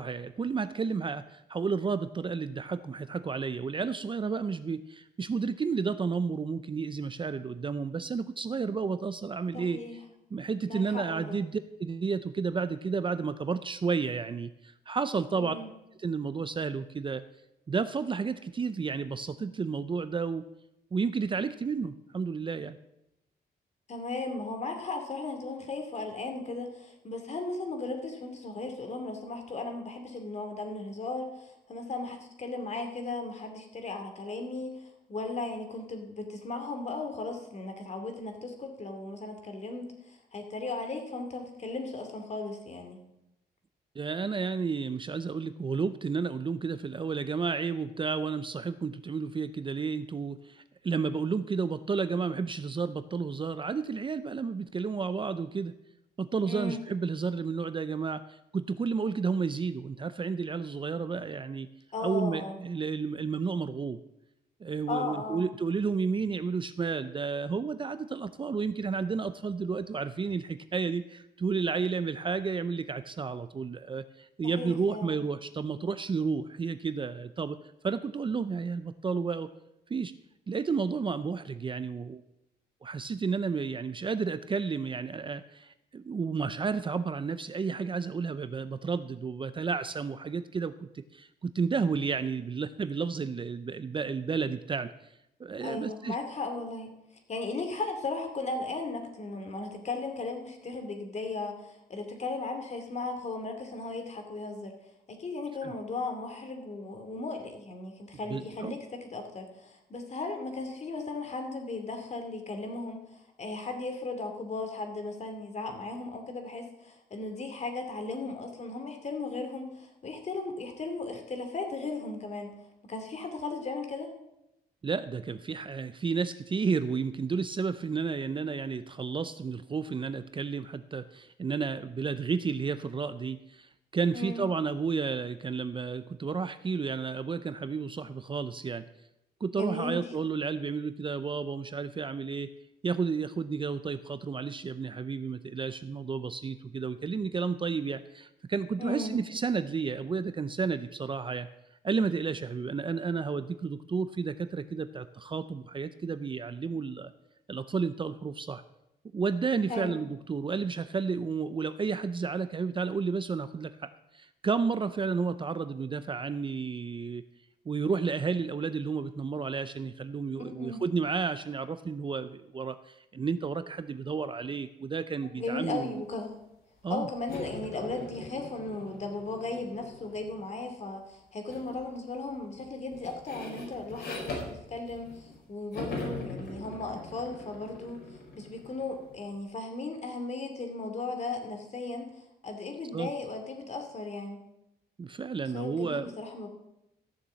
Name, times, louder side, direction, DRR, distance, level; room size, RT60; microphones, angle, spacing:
voice 1, 0.0-9.8 10.3-15.5 16.0-17.2 17.7-20.4 20.9-22.8 44.0-55.7 56.2-61.7 62.0-64.0 64.6-77.6 77.8-79.5 79.9-80.1 80.5-82.2 82.8-94.9 95.4-96.2 105.6-105.7 108.3-108.8 124.8-138.9 139.4-142.5 142.8-151.5 151.8-157.1 157.5-158.6 159.1-167.2 167.7-176.0 176.8-177.1 192.9-193.1 195.0-196.1, right 5 dB, 30° right, 12 dB, 0.5 m, -32 dB
voice 2, 9.5-10.0 10.7-11.4 15.4-15.7 23.9-43.0 56.5-56.8 61.9-62.6 64.9-65.5 74.4-75.1 95.6-96.9 97.3-104.7 105.1-122.5 122.9-124.1 134.1-134.4 139.6-140.0 148.8-149.2 159.7-159.9 170.4-170.8 175.4-176.3 176.9-194.4 195.5-196.5, left 3 dB, 40° left, 5 dB, 2.7 m, -36 dB
sound 1, 177.3-180.6 181.5-181.8 182.2-185.4 185.7-189.3, left 2 dB, 80° left, 5.1 m, -41 dB
14.0 x 7.0 x 7.6 m, 0.87 s
cardioid pair, 130°, 17 cm